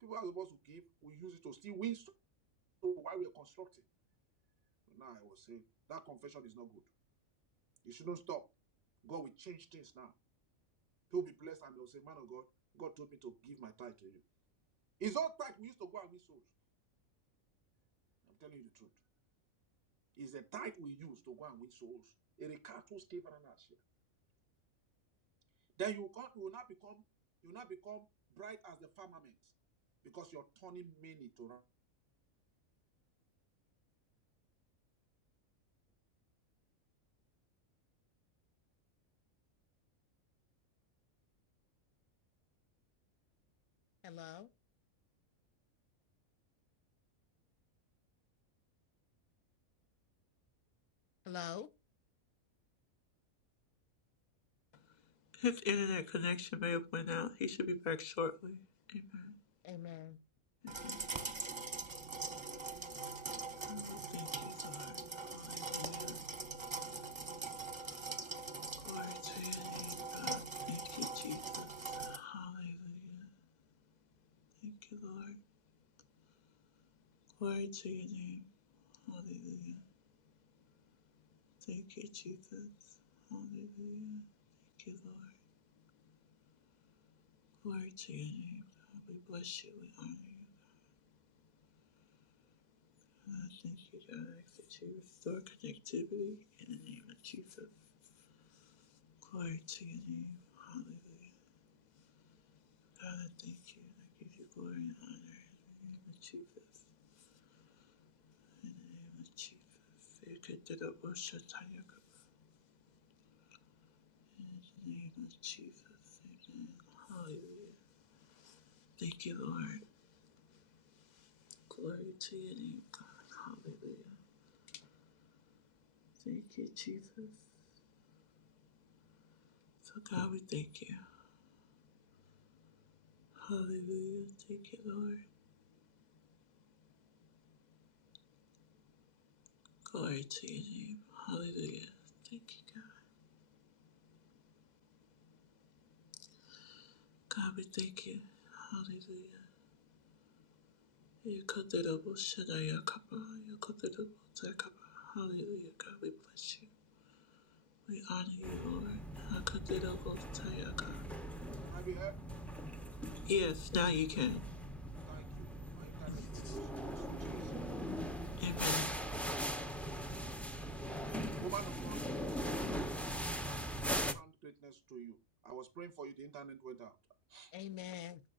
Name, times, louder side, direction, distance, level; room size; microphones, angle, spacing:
voice 1, 0.0-2.1 2.8-3.8 4.9-5.6 5.9-6.8 7.8-8.4 9.0-10.1 11.1-12.5 12.7-14.2 15.0-16.4 18.3-18.9 20.2-23.7 25.8-27.0 27.4-28.1 28.4-29.5 30.0-31.6 161.6-162.1 165.1-167.6 171.4-172.8 173.4-175.2 175.4-177.0 177.3-177.5, right 7 dB, 55° right, 0.7 m, -46 dB
voice 2, 44.0-44.5 51.3-51.7 59.6-60.2 177.5-178.2, left 11 dB, 85° left, 1.1 m, -45 dB
voice 3, 55.3-58.6 58.9-59.4 60.6-61.1 63.6-66.2 67.8-68.3 68.8-73.3 74.6-75.4 77.4-78.5 79.0-79.9 81.6-82.9 83.3-84.2 84.8-85.3 87.6-90.5 93.2-97.9 98.2-98.9 99.2-101.4 101.9-102.1 102.9-106.4 107.2-112.3 113.5-113.6 114.3-117.8 118.1-120.6 120.9-124.2 124.6-125.3 126.2-127.6 128.1-128.2 129.2-129.3 129.8-131.4 131.7-131.8 132.6-132.7 133.2-135.3 139.8-143.4 144.1-144.2 145.2-145.4 146.0-149.5 150.0-150.4 151.0-156.7 157.0-157.6 157.9-161.8 163.1-164.4 166.1-166.6 168.4-168.9, left 5 dB, 40° left, 0.8 m, -43 dB
sound 1, 60.7-72.2, right 3 dB, 20° right, 1.0 m, -43 dB
sound 2, 158.4-174.1, equal, ahead, 0.4 m, -41 dB
12.0 x 7.1 x 2.4 m
omnidirectional pair, 1.5 m